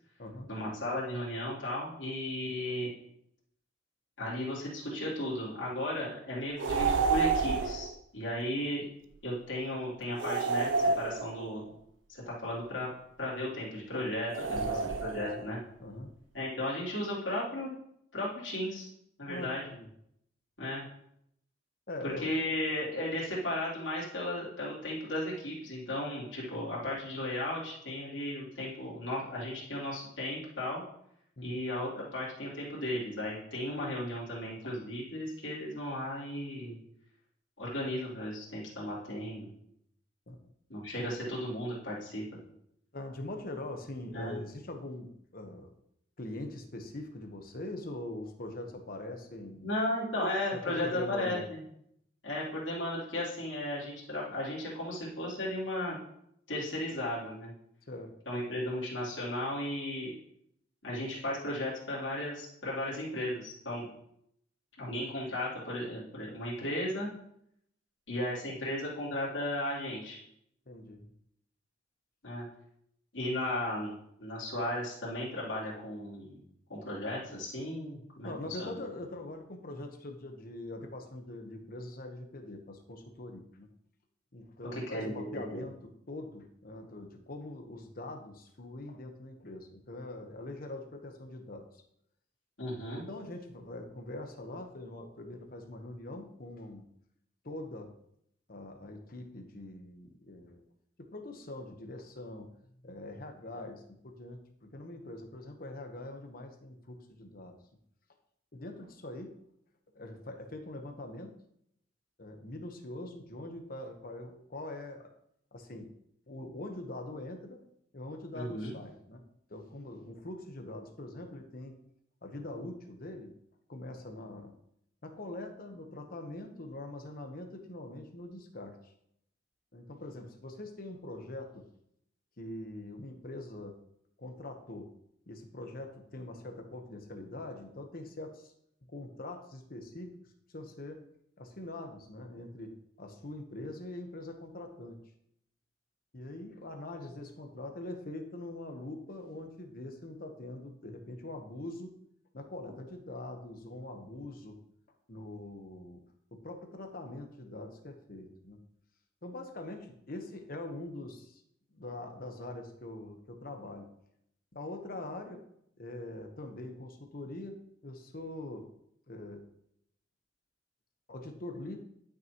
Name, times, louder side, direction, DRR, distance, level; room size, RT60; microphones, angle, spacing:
voice 1, 0.5-2.9 4.2-8.8 9.2-11.7 12.1-12.9 13.2-15.6 16.3-17.7 18.1-18.9 19.2-19.6 20.6-20.8 22.0-30.8 31.4-36.8 37.6-39.5 40.7-42.2 44.1-44.4 49.6-51.6 52.2-56.0 56.5-57.5 58.2-60.1 60.8-63.9 64.8-67.1 68.1-70.2 72.2-72.5 73.1-73.9 74.2-76.4 76.7-78.7 84.7-85.2 85.5-85.6 92.6-93.1 118.3-118.7, left 1 dB, 80° left, -7 dB, 3.2 m, -35 dB
sound 1, 6.6-7.9 10.2-11.6 14.3-15.4, right 4 dB, 75° right, 0.5 m, -29 dB
voice 2, 14.5-14.9 15.2-15.5 15.8-16.1 19.3-19.9 21.9-22.3 31.4-31.5 40.3-40.4 41.0-41.1 42.9-45.7 46.2-49.7 50.5-51.4 57.9-58.1 70.7-71.1 78.2-83.7 84.3-91.8 93.1-96.8 97.4-97.9 98.5-100.6 101.0-102.5 102.8-107.5 108.5-109.3 109.9-111.3 112.2-115.1 115.5-115.9 116.3-117.6 117.9-119.2 119.5-121.7 122.2-123.3 123.7-124.5 125.0-128.9 129.7-131.6 132.4-133.8 134.2-134.9 135.3-138.5 138.9-140.1 140.5-141.0 141.4-142.7 143.0-145.0 146.1-151.9 152.3-154.6 155.1-156.0 156.3-158.6 159.2-161.4 161.7-163.9 164.5-165.4 165.8-168.7 169.1-169.4 171.1-171.8, left 1 dB, 50° left, 5 dB, 1.1 m, -43 dB
11.5 x 6.4 x 3.0 m, 0.74 s
head